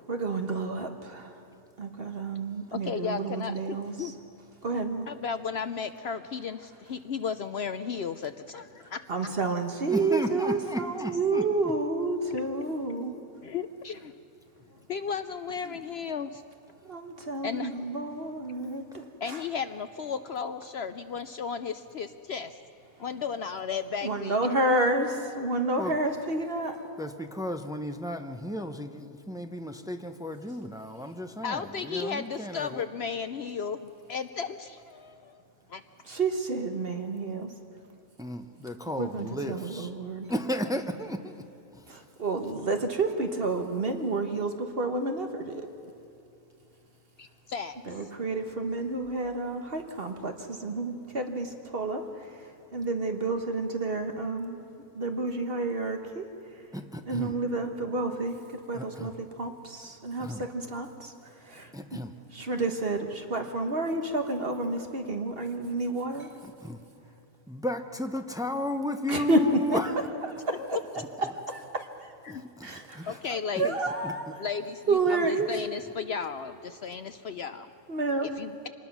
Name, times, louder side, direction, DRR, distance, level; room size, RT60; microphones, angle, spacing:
voice 1, 0.1-1.4 1.8-4.1 4.6-5.1 8.8-13.1 15.6-15.7 16.8-19.4 24.0-26.8 36.0-37.5 39.0-40.3 41.9-45.7 47.8-54.6 54.9-56.2 57.1-62.0 62.3-66.3 69.1-69.4 69.7-69.8 70.5-70.8 71.2-72.1 72.6-73.2 73.5-74.3 74.9-75.5 77.9-78.3, right 3 dB, 40° right, 5 dB, 1.3 m, -30 dB
voice 2, 2.7-4.1 5.1-9.0 13.4-14.1 14.9-16.4 17.4-17.7 19.2-22.6 23.0-24.4 31.4-35.4 35.7-35.8 47.2-48.0 70.7-70.8 72.3-72.4 73.0-73.8 74.4-75.2 75.5-77.7 78.2-78.7, left 6 dB, 65° left, 10 dB, 0.6 m, -34 dB
voice 3, 9.8-11.5 25.8-26.0 27.0-32.8 38.2-39.9 40.3-41.4 41.7-42.1 56.7-57.4 58.7-59.1 60.2-60.4 61.7-62.1 66.4-66.8 67.5-69.9 72.3-73.4 74.0-74.1, left 1 dB, 5° right, 6 dB, 0.4 m, -34 dB
25.0 x 19.5 x 6.0 m, 2.8 s
omnidirectional pair, 1.6 m